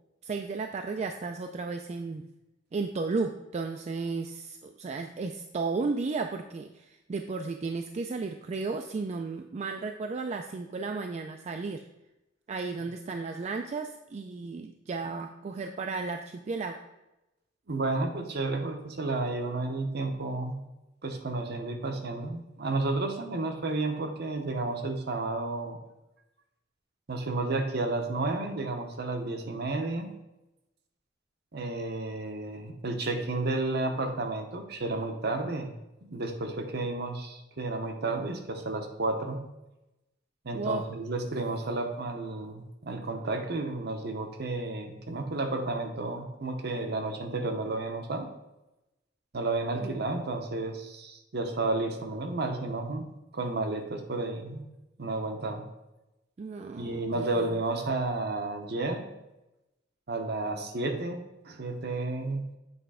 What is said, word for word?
seis de la tarde ya estás otra vez en, en Tolú. Entonces, o sea, es todo un día porque de por sí tienes que salir, creo, si no mal recuerdo, a las cinco de la mañana salir. Ahí donde están las lanchas y ya coger para el archipiélago. Bueno, pues chévere porque se le va a ir uno en el tiempo, pues conociendo y paseando. A nosotros también nos fue bien porque llegamos el sábado, nos fuimos de aquí a las nueve, llegamos a las diez y media. Eh, el check-in del apartamento pues, era muy tarde. Después fue que vimos que era muy tarde, es que hasta las cuatro. Entonces Wow. le escribimos a la- al, al contacto y nos dijo que, que no, que el apartamento como que la noche anterior no lo habían usado, no lo habían alquilado, Oh. entonces ya estaba listo, menos mal, si no, con maletas por ahí no aguantaba. Y No, nos devolvimos ayer a las siete siete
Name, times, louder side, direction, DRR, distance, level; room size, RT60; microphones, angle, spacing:
voice 1, 0.2-2.2 2.7-11.8 12.5-16.8 40.5-40.8 49.8-50.0 56.4-57.3, right 4 dB, 35° right, 5 dB, 0.3 m, -34 dB
voice 2, 17.7-20.6 21.0-25.8 27.1-30.1 31.5-39.4 40.4-48.3 49.3-53.1 53.3-54.6 55.0-55.6 56.8-59.1 60.1-62.4, right 2 dB, 60° right, 6 dB, 0.8 m, -32 dB
8.0 x 3.3 x 4.8 m, 0.96 s
head